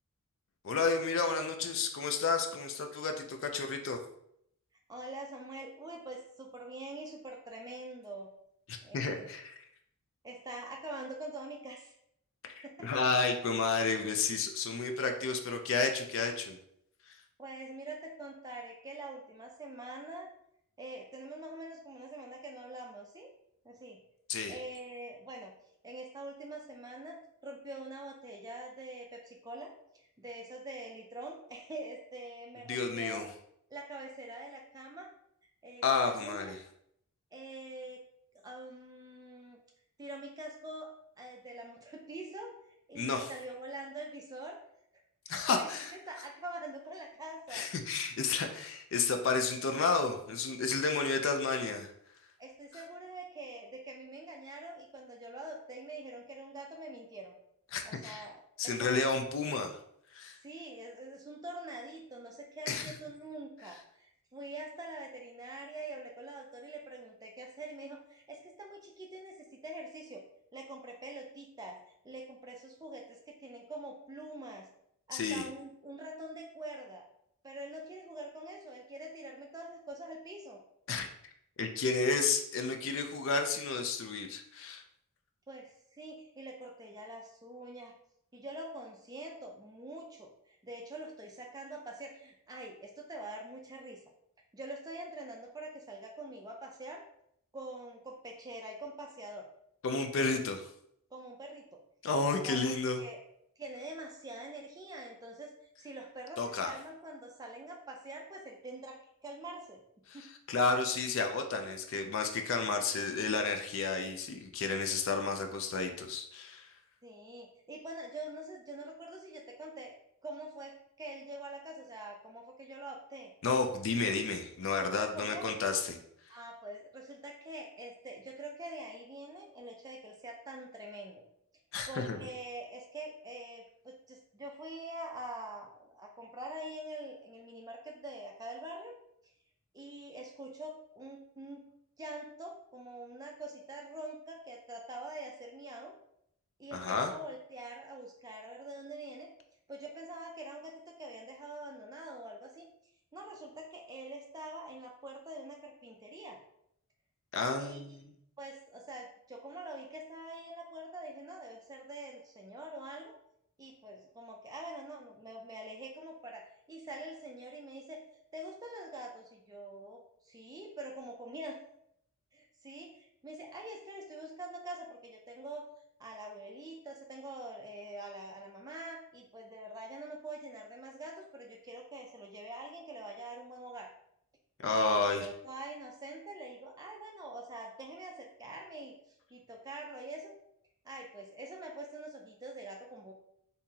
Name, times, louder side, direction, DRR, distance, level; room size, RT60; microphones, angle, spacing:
voice 1, 0.6-4.0 8.7-9.6 12.4-16.6 17.1-17.2 24.3-24.5 32.7-33.3 35.8-36.5 42.9-43.3 45.3-45.9 47.5-51.9 57.7-58.3 58.6-59.8 60.1-60.4 62.7-62.9 75.1-75.5 80.9-81.1 81.6-84.8 99.8-100.7 102.0-103.0 106.4-106.7 110.1-110.2 110.5-116.7 123.4-126.0 131.7-132.2 146.7-147.1 157.3-158.1 184.6-185.3, left 4 dB, 60° left, 5 dB, 0.4 m, -31 dB
voice 2, 4.9-8.3 8.8-9.3 10.2-11.9 12.6-12.9 17.4-20.3 20.8-23.3 23.6-24.0 24.5-25.5 25.8-27.2 27.4-33.3 33.7-35.1 35.6-36.6 37.3-38.0 38.4-39.6 40.0-42.5 42.9-44.6 45.5-47.7 52.4-57.3 57.8-59.0 60.4-70.2 70.5-71.8 72.0-74.7 75.1-77.0 77.4-80.6 85.5-87.9 88.3-94.0 94.5-97.0 97.5-99.5 101.1-101.8 102.3-103.2 103.6-105.5 105.8-109.8 117.0-119.9 120.2-123.3 124.8-125.5 126.3-131.2 131.9-138.9 139.7-141.6 142.0-145.9 146.6-149.3 149.7-152.7 153.1-156.4 157.6-163.1 163.6-168.0 168.3-170.0 170.2-171.6 172.3-175.7 176.0-183.9 184.6-188.9 189.3-190.3 190.8-193.1, right 1 dB, 15° right, 1 dB, 0.4 m, -45 dB
3.7 x 2.7 x 2.8 m, 0.72 s
head